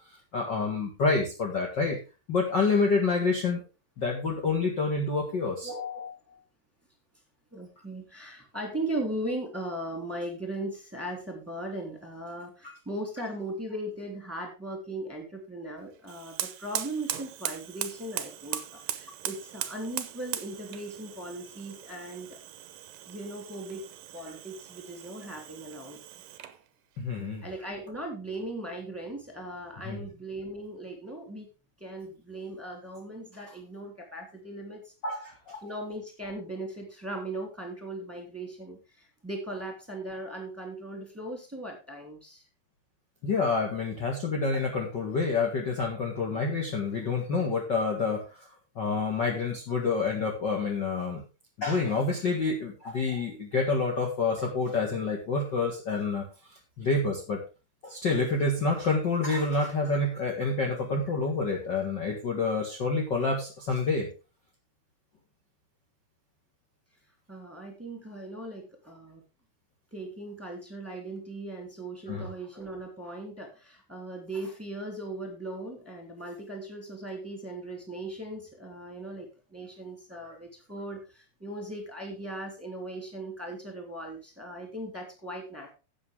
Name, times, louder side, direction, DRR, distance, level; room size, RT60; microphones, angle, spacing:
voice 1, 0.3-2.0 2.3-3.6 4.0-5.7 12.6-12.7 27.0-27.4 29.8-30.0 35.0-35.5 43.2-48.2 48.7-51.2 51.6-56.2 56.8-57.4 57.8-64.1 72.1-72.3 80.2-80.3, left 3 dB, 50° left, 2 dB, 1.3 m, -28 dB
voice 2, 5.6-6.4 7.5-22.4 23.0-23.9 24.1-26.0 27.4-31.5 31.8-34.9 35.6-42.4 67.3-69.2 69.9-85.7, right 1 dB, 5° right, 0 dB, 2.4 m, -38 dB
Fire, 16.0-26.6, right 12 dB, 75° right, 2.0 m, -39 dB
13.0 x 8.2 x 3.7 m, 0.31 s
omnidirectional pair, 4.9 m